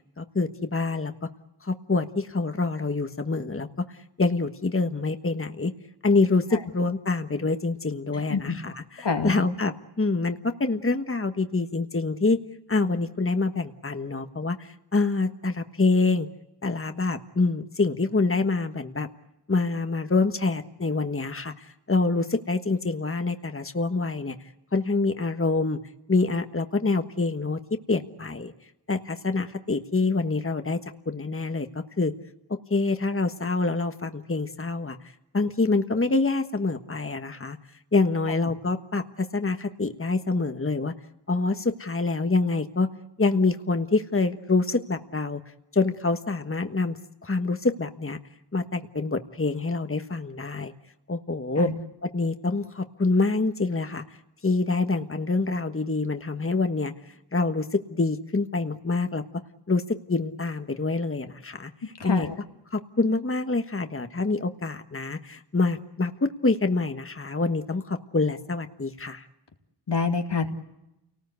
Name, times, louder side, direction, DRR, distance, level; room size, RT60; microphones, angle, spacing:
voice 1, 0.2-1.1 1.6-3.9 4.2-5.7 6.0-12.4 12.7-16.3 16.6-19.1 19.5-24.4 24.7-25.8 26.1-27.6 27.9-28.5 28.9-30.8 31.1-31.7 32.0-32.1 32.7-35.0 35.3-37.6 37.9-40.9 41.3-42.9 43.2-45.4 45.7-47.0 47.2-48.2 48.5-50.7 51.1-51.7 52.0-54.0 54.4-56.9 57.3-59.2 59.7-62.3 62.7-69.3, left 3 dB, 30° left, 8 dB, 1.4 m, -26 dB
voice 2, 9.0-9.3 51.6-51.7 62.0-62.3 69.9-70.5, left 5 dB, 85° left, 4 dB, 2.3 m, -26 dB
29.0 x 19.0 x 8.2 m, 0.92 s
wide cardioid pair, 45°, 41 cm